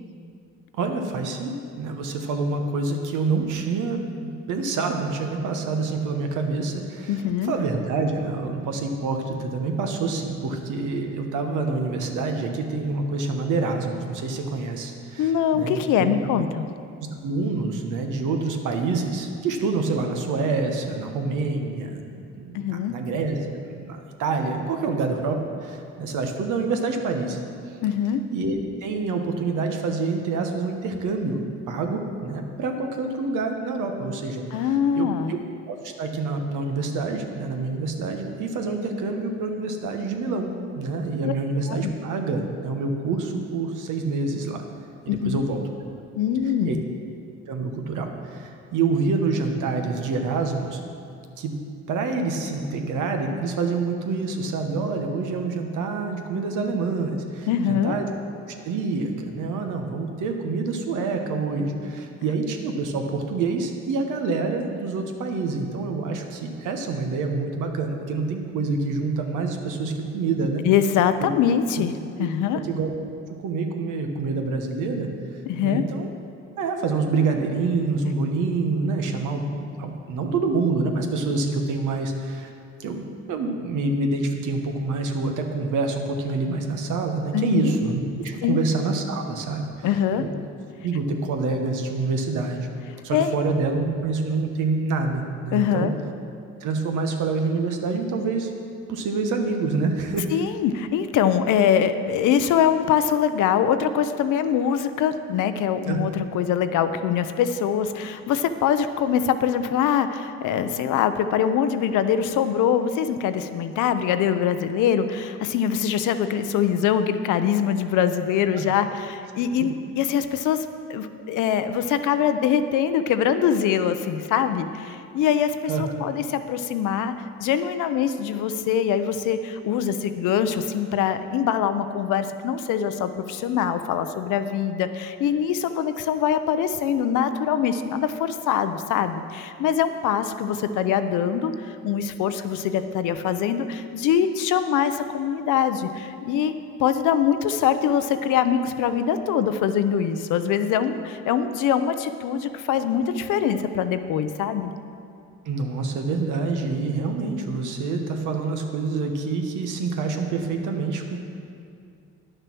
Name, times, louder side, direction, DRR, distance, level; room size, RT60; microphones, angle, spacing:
voice 1, 0.7-15.7 16.0-16.2 17.2-23.4 23.7-27.4 28.3-35.4 35.7-44.6 45.0-45.6 46.6-46.8 47.5-50.8 51.4-51.5 51.9-58.1 58.6-70.6 71.2-71.3 72.2-72.3 72.5-72.9 73.4-75.1 75.6-76.1 76.6-82.5 82.8-89.9 90.2-90.3 90.8-92.7 93.0-95.9 96.6-98.5 98.9-100.3 105.9-106.0 118.5-118.6 119.6-119.7 125.7-125.8 155.4-161.2, right 4 dB, 85° right, 4 dB, 1.2 m, -27 dB
voice 2, 7.1-7.5 15.2-16.6 22.5-22.9 27.8-28.2 34.5-35.3 41.2-41.3 41.7-41.9 45.1-45.4 46.2-46.8 57.5-58.0 70.6-71.9 72.2-72.6 75.5-75.8 87.3-87.7 88.4-88.6 89.8-90.2 93.1-93.3 95.5-95.9 100.3-127.1 127.4-146.5 146.8-154.7, left 8 dB, 85° left, 10 dB, 0.6 m, -23 dB
10.0 x 6.7 x 6.0 m, 2.4 s
cardioid pair, 90°, 30 cm